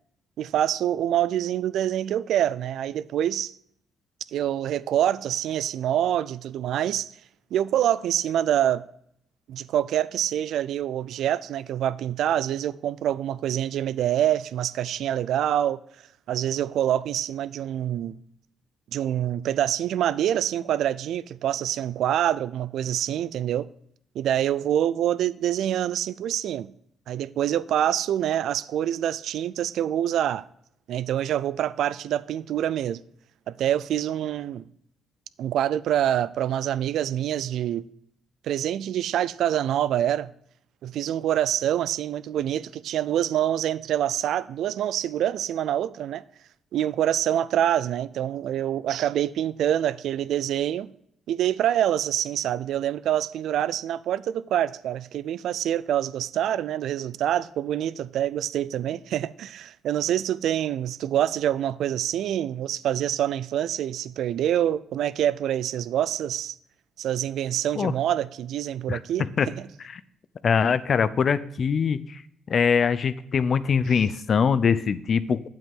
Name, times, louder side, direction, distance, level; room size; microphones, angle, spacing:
voice 1, 0.4-3.5 4.3-7.1 7.5-8.9 9.5-15.8 16.3-18.2 18.9-23.7 24.2-26.7 27.1-30.4 30.9-33.0 33.5-34.6 35.4-37.9 38.4-40.3 40.8-46.2 46.7-50.9 51.3-66.6 67.0-69.6, right 11 dB, 75° right, 0.4 m, -26 dB
voice 2, 70.4-72.2 72.5-75.5, left 6 dB, 50° left, 0.6 m, -22 dB
8.9 x 8.0 x 3.7 m
cardioid pair, 90°, 0 cm